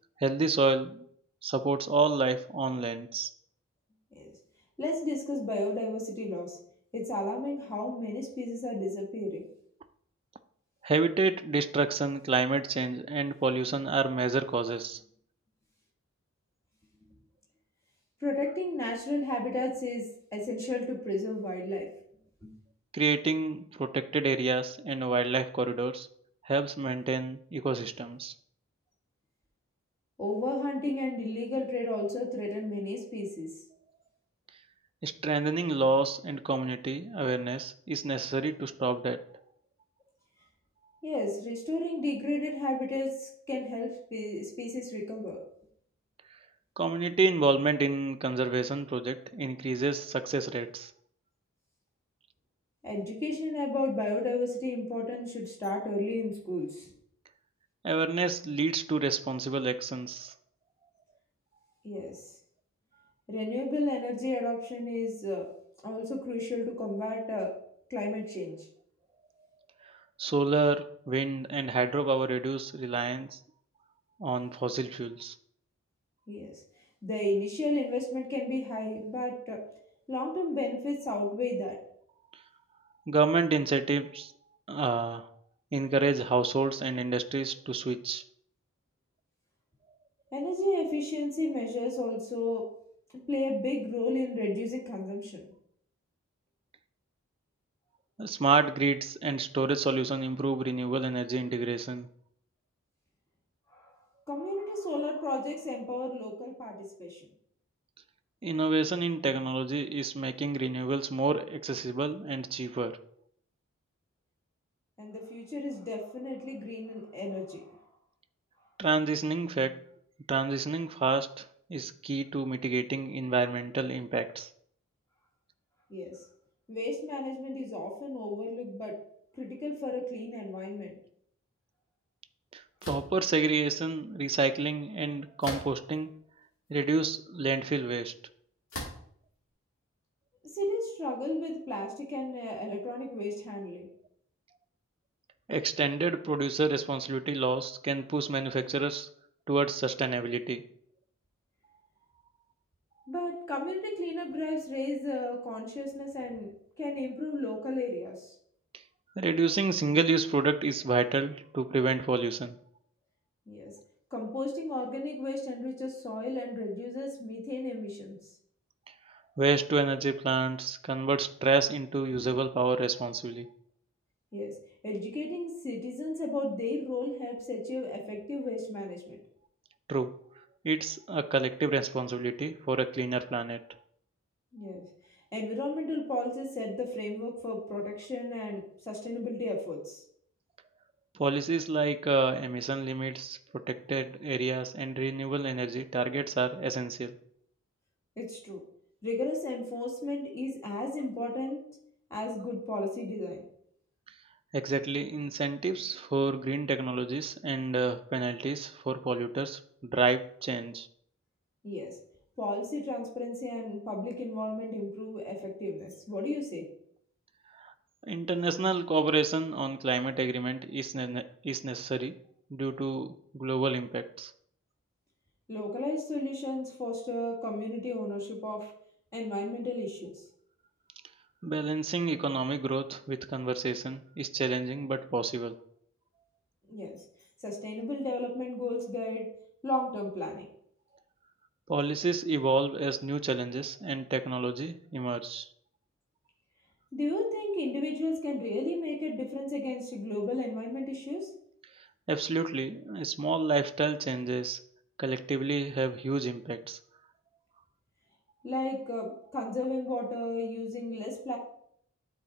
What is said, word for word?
Healthy soil supports all life on lands. Yes. Let's discuss biodiversity loss. It's alarming how many species are disappearing. Habitat destruction, climate change, and pollution are major causes. Protecting natural habitats is essential to preserve wildlife. Creating protected areas and wildlife corridors helps maintain ecosystems. Overhunting and illegal trade also threaten many species. Strengthening laws and community awareness is necessary to stop that. Yes, restoring degraded habitats can help spe- species recover. Community involvement in conservation project increases success rates. Education about biodiversity importance should start early in schools. Awareness leads to responsible actions. Yes. Renewable energy adoption is uh, also crucial to combat uh, climate change. Solar, wind, and hydropower reduce reliance on fossil fuels. Yes. The initial investment can be high, but uh, long term benefits outweigh that. Government incentives uh, encourage households and industries to switch. Energy efficiency measures also play a big role in reducing consumption. Smart grids and storage solutions improve renewable energy integration. Community solar projects empower local participation. Innovation in technology is making renewables more accessible and cheaper. And the future is definitely green energy. Transitioning fact, transitioning fast is key to mitigating environmental impacts. Yes. Waste management is often overlooked but critical for a clean environment. Proper segregation, recycling, and composting reduce landfill waste. Cities struggle with plastic and uh, electronic waste handling. Extended producer responsibility laws can push manufacturers towards sustainability. But community cleanup drives raise uh, consciousness and can improve local areas. Reducing single use product is vital to prevent pollution. Yes. Composting organic waste enriches soil and reduces methane emissions. Waste to energy plants converts trash into usable power responsibly. Yes. Educating citizens about their role helps achieve effective waste management. True. It's a collective responsibility for a cleaner planet. Yes. Environmental policies set the framework for protection and sustainability efforts. Policies like uh, emission limits, protected areas, and renewable energy targets are essential. It's true. Rigorous enforcement is as important as good policy design. Exactly, incentives for green technologies and uh, penalties for polluters drive change. Yes. Policy transparency and public involvement improve effectiveness. What do you say? International cooperation on climate agreement is, ne- is necessary due to global impacts. Localized solutions foster community ownership of environmental issues. Balancing economic growth with conversation is challenging but possible. Yes. Sustainable development goals guide long term planning. Policies evolve as new challenges and technology emerge. Do you think individuals can really make a difference against global environment issues? Absolutely, small lifestyle changes collectively have huge impacts. Like uh, conserving water, using less plastic.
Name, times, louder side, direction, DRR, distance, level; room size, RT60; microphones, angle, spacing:
voice 1, 0.2-1.1 1.4-3.3 10.8-15.0 22.9-26.1 26.4-28.3 35.0-39.2 46.8-50.9 57.8-60.3 69.8-73.4 74.2-75.3 83.1-84.3 84.7-85.3 85.7-88.2 98.2-102.1 108.4-113.0 118.8-119.8 120.3-124.5 132.5-136.1 136.7-138.1 145.5-149.1 149.5-150.6 159.2-162.5 169.1-173.5 179.9-180.2 180.6-183.6 191.1-197.2 204.5-210.9 217.5-217.7 218.1-222.2 222.5-224.3 231.4-235.6 241.7-245.5 251.8-254.6 255.0-256.8, right 3 dB, 25° right, 10 dB, 0.3 m, -29 dB
voice 2, 4.8-6.6 6.9-9.5 18.2-21.9 22.4-22.6 30.2-33.5 41.0-45.4 52.8-56.9 61.8-62.2 63.3-65.5 65.8-67.6 67.9-68.7 76.3-76.6 77.0-79.6 80.1-81.8 90.3-92.7 93.3-95.4 103.7-103.8 104.3-107.2 115.0-117.8 125.9-126.1 126.7-128.9 129.3-130.9 140.5-143.9 153.1-156.5 156.8-158.3 163.5-163.7 164.1-168.2 172.1-172.3 174.3-174.5 174.8-179.2 184.5-184.8 185.3-190.0 198.2-198.6 199.0-201.6 202.1-203.4 211.6-211.9 212.4-216.6 225.5-228.7 229.1-230.1 236.7-237.0 237.4-239.3 239.6-240.4 246.9-251.3 258.4-261.4, left 1 dB, 15° left, -2 dB, 1.6 m, -33 dB
sound 1, 132.8-133.1 135.4-136.0 136.7-136.8 138.7-139.1, equal, 65° left, 2.1 m, -37 dB
9.7 x 4.2 x 4.0 m, 0.66 s
head